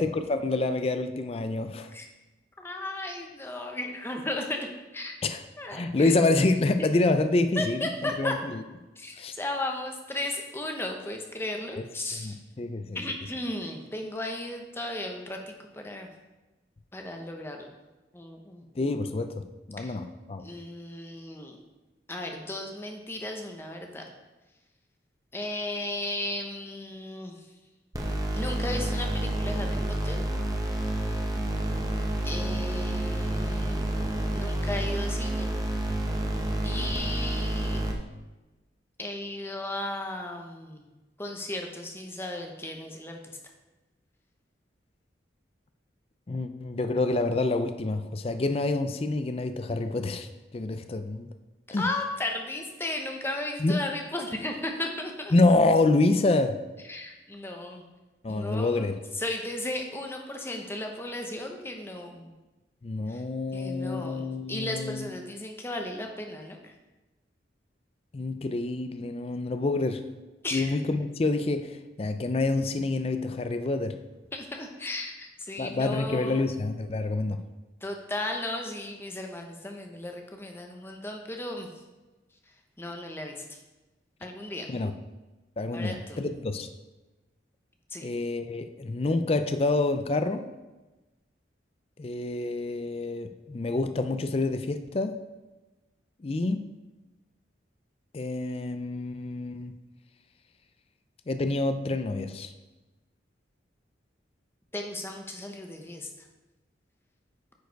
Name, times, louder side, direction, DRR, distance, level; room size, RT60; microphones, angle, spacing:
voice 1, 0.0-1.9 5.2-5.4 5.7-8.6 9.2-9.3 12.1-13.0 18.8-19.3 19.7-20.4 46.3-50.3 50.5-51.3 51.7-51.8 53.6-53.8 55.3-56.6 58.2-58.9 62.8-65.0 68.1-70.0 70.5-73.9 75.6-77.4 84.7-84.9 85.6-86.7 88.0-90.4 92.0-95.1 96.2-96.6 98.1-99.7 101.3-102.5, left 2 dB, 30° left, 8 dB, 0.4 m, -27 dB
voice 2, 2.6-4.7 4.9-5.2 5.6-6.2 6.8-6.9 7.5-8.4 9.0-12.4 12.9-16.1 16.9-17.7 18.1-18.7 19.8-20.0 20.4-21.6 22.1-24.0 25.3-27.4 28.3-30.2 32.2-33.8 34.3-35.5 36.6-37.8 39.0-40.8 41.2-43.2 51.7-55.3 56.9-57.8 58.3-58.9 59.2-62.3 63.1-63.2 63.5-66.6 70.4-70.8 74.3-76.5 77.8-81.7 82.8-83.6 84.2-84.7 85.7-86.2 87.9-88.1 104.7-106.1, left 1 dB, 10° left, 2 dB, 0.8 m, -35 dB
sound 1, 27.9-37.9, right 1 dB, 20° right, 0.8 m, -29 dB
9.5 x 4.7 x 4.6 m, 1.1 s
head